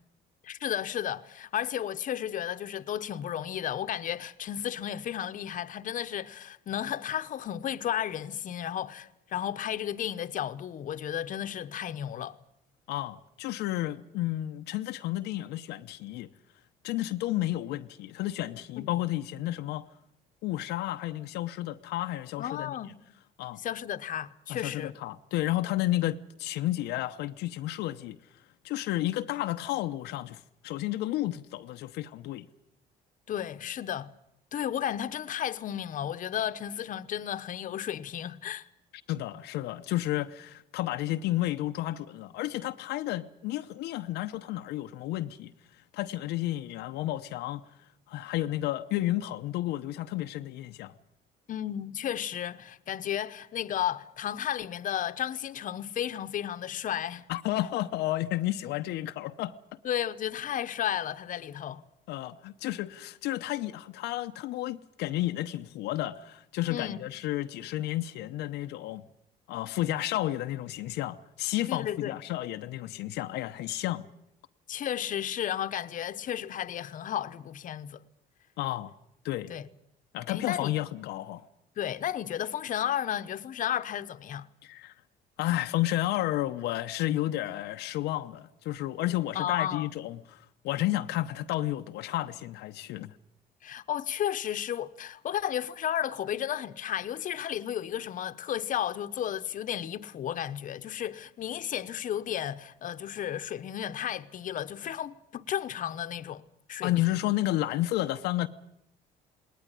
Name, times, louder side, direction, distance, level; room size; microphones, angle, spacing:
voice 1, 0.4-12.4 18.8-19.0 22.4-23.0 23.6-24.9 33.3-34.1 34.5-38.7 51.5-57.2 59.8-61.8 66.7-67.0 71.7-72.1 74.7-78.0 79.5-79.7 80.3-80.7 81.8-84.5 89.3-89.9 93.6-106.4 106.7-106.9, left 10 dB, 50° left, 1.0 m, -33 dB
voice 2, 12.9-16.3 16.8-19.9 20.4-22.8 23.4-23.6 24.5-28.2 28.6-32.5 39.1-45.5 45.9-47.6 48.1-50.9 57.3-59.5 62.1-69.0 69.5-74.1 78.6-78.9 79.2-79.5 80.1-81.4 84.6-84.9 85.4-93.1 106.8-108.5, left 15 dB, 85° left, 0.8 m, -32 dB
19.5 x 19.0 x 10.0 m
cardioid pair, 110°, 17 cm